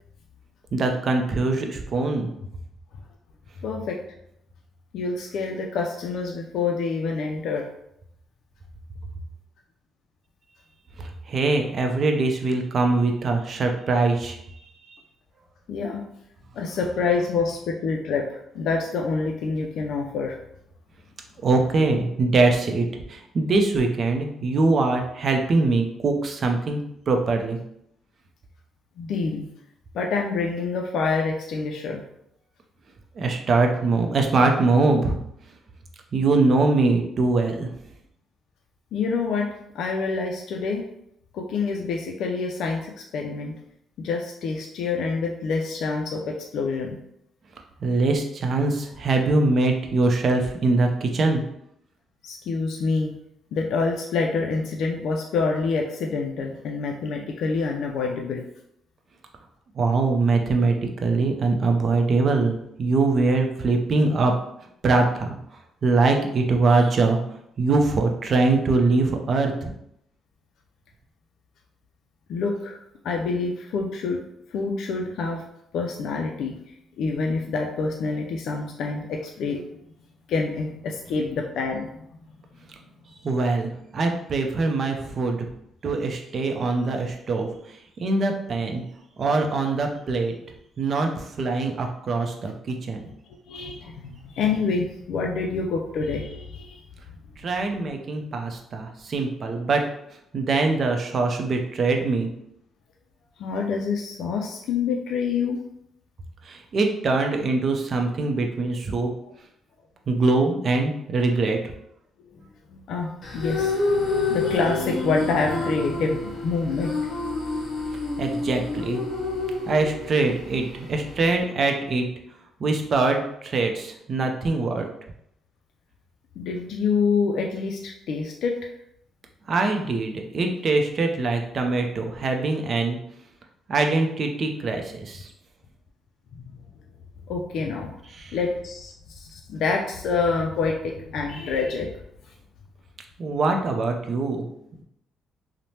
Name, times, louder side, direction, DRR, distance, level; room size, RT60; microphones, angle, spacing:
voice 1, 0.7-2.3 11.0-14.4 21.4-27.6 33.2-35.2 36.1-37.7 47.8-51.4 59.8-64.3 64.8-65.4 65.8-67.2 67.6-69.7 83.2-85.5 85.8-87.5 88.0-88.8 89.2-90.3 90.8-93.0 97.4-99.8 100.3-102.3 106.4-109.1 110.1-111.6 118.2-119.0 119.7-122.1 122.6-124.9 129.5-133.0 133.7-135.3 138.1-138.4 143.2-144.4, right 3 dB, 50° right, 3 dB, 0.4 m, -23 dB
voice 2, 3.6-4.0 4.9-7.7 15.7-16.0 16.6-20.4 29.0-29.5 29.9-32.0 38.9-40.9 41.3-43.6 44.0-47.0 52.2-53.1 53.5-58.4 72.3-72.8 73.0-74.2 74.5-75.4 75.7-76.5 77.0-79.6 80.3-81.9 93.5-96.8 103.4-105.6 112.3-117.0 126.4-128.7 136.3-136.5 137.3-137.9 138.3-141.9, left 4 dB, 75° left, 1 dB, 0.3 m, -27 dB
sound 1, 113.2-121.4, left 3 dB, 55° left, 0.7 m, -28 dB
3.1 x 2.1 x 2.7 m, 0.75 s
cardioid pair, 90°, 0 cm